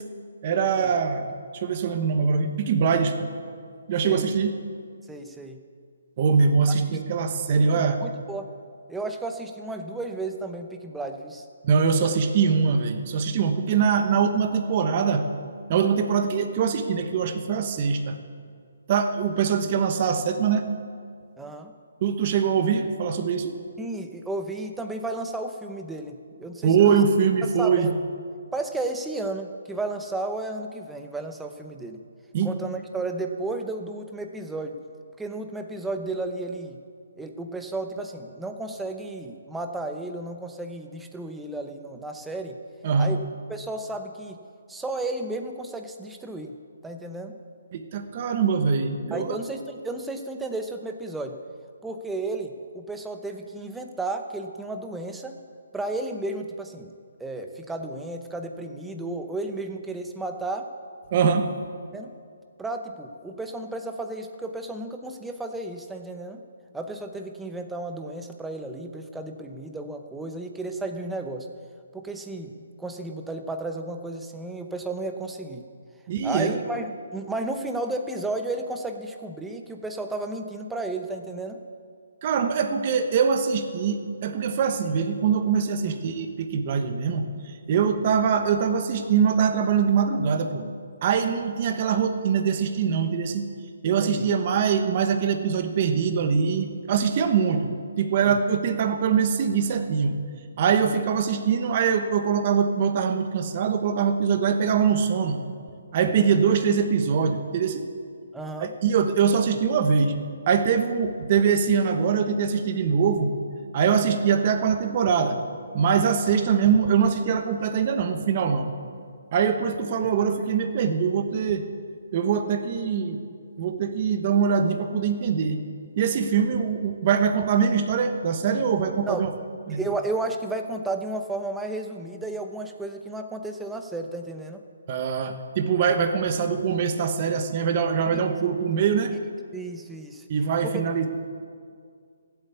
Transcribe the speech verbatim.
era... Deixa eu ver se eu lembro o nome agora. Peaky Blinders, pô. Já chegou a assistir? Sei, sei. Pô, meu irmão, assisti aquela série, olha. Muito boa. Eu acho que eu assisti umas duas vezes também Peaky Blinders. Não, eu só assisti uma, velho. Só assisti uma. Porque na, na última temporada, na última temporada que, que eu assisti, né? Que eu acho que foi a sexta. Tá? O pessoal disse que ia lançar a sétima, né? Aham. Uhum. Tu, tu chegou a ouvir falar sobre isso? Sim, ouvi e também vai lançar o filme dele. Eu não sei foi, se o filme tá foi. Sabendo. Parece que é esse ano que vai lançar ou é ano que vem, vai lançar o filme dele. E? Contando a história depois do, do último episódio. Porque no último episódio dele ali, ele, ele, o pessoal, tipo assim, não consegue matar ele ou não consegue destruir ele ali no, na série. Uhum. Aí o pessoal sabe que só ele mesmo consegue se destruir. Tá entendendo? Eita caramba, velho. Eu... eu não sei se tu, eu não sei se tu entendeu esse último episódio. Porque ele, o pessoal teve que inventar que ele tinha uma doença pra ele mesmo, tipo assim... É, ficar doente, ficar deprimido, ou, ou ele mesmo querer se matar. Uhum. Tá pra, tipo, o pessoal não precisa fazer isso, porque o pessoal nunca conseguia fazer isso, tá entendendo? Aí a pessoa teve que inventar uma doença pra ele ali, pra ele ficar deprimido, alguma coisa, e querer sair dos negócios. Porque se conseguir botar ele pra trás, alguma coisa assim, o pessoal não ia conseguir. Ih, Aí, é. mas, mas no final do episódio, ele consegue descobrir que o pessoal tava mentindo pra ele, tá entendendo? Cara, é porque eu assisti, é porque foi assim, velho, quando eu comecei a assistir Peaky Blinders mesmo, eu tava, eu tava assistindo, eu tava trabalhando de madrugada, pô. Aí não tinha aquela rotina de assistir não, entendeu? Eu assistia mais, mais aquele episódio perdido ali, eu assistia muito, tipo, era, eu tentava pelo menos seguir certinho. Aí eu ficava assistindo, aí eu, eu colocava, eu tava muito cansado, eu colocava o episódio lá e pegava no sono. Aí perdia dois, três episódios, entendeu? Uhum. E eu, eu só assisti uma vez. Aí teve, teve esse ano agora, eu tentei assistir de novo. Aí eu assisti até a quarta temporada. Mas a sexta mesmo, eu não assisti ela completa ainda não, no final não. Aí por isso que tu falou agora, eu fiquei meio perdido. Eu vou ter, eu vou ter que, vou ter que dar uma olhadinha para poder entender. E esse filme vai, vai contar a mesma história da série ou vai contar... Não, eu, eu acho que vai contar de uma forma mais resumida e algumas coisas que não aconteceu na série, tá entendendo? Uh, tipo, vai, vai começar do começo da série assim, aí vai dar, já vai dar um pulo pro meio, né? Isso, isso. E vai finalizar.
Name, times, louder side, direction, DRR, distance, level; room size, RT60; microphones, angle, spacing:
voice 1, 0.4-1.2 1.5-3.3 3.9-4.6 6.2-8.0 11.6-15.2 15.7-18.2 18.9-20.7 22.0-23.5 26.6-27.9 32.3-32.5 42.8-43.2 47.7-49.4 61.1-61.5 76.1-76.6 82.2-90.7 91.0-93.5 93.8-97.7 98.0-100.1 100.6-105.4 105.9-107.8 108.6-110.2 110.5-113.3 113.7-115.4 115.7-118.7 119.3-121.7 122.1-123.2 123.6-125.6 126.0-129.3 129.7-129.8 134.9-139.1 140.3-141.1, right 6 dB, 35° right, 7 dB, 1.1 m, -23 dB
voice 2, 5.1-5.6 7.6-8.5 8.9-11.5 21.4-21.7 23.8-27.0 27.6-28.0 28.5-32.0 32.4-34.8 35.2-36.8 37.2-42.6 43.0-43.2 43.5-44.4 44.7-46.6 46.8-47.4 49.1-51.4 51.8-55.4 55.7-60.7 61.9-62.1 62.6-66.4 66.7-71.5 71.9-72.5 72.8-75.6 76.2-81.6 85.8-85.9 94.0-94.3 98.2-98.4 100.8-100.9 106.2-106.4 108.3-108.7 129.1-129.2 129.7-134.6 135.9-136.0 138.1-138.4 139.5-140.2 140.6-140.8, right 2 dB, 5° right, 5 dB, 0.8 m, -33 dB
16.0 x 8.2 x 8.3 m, 2.1 s
hypercardioid pair, 165°, 0 cm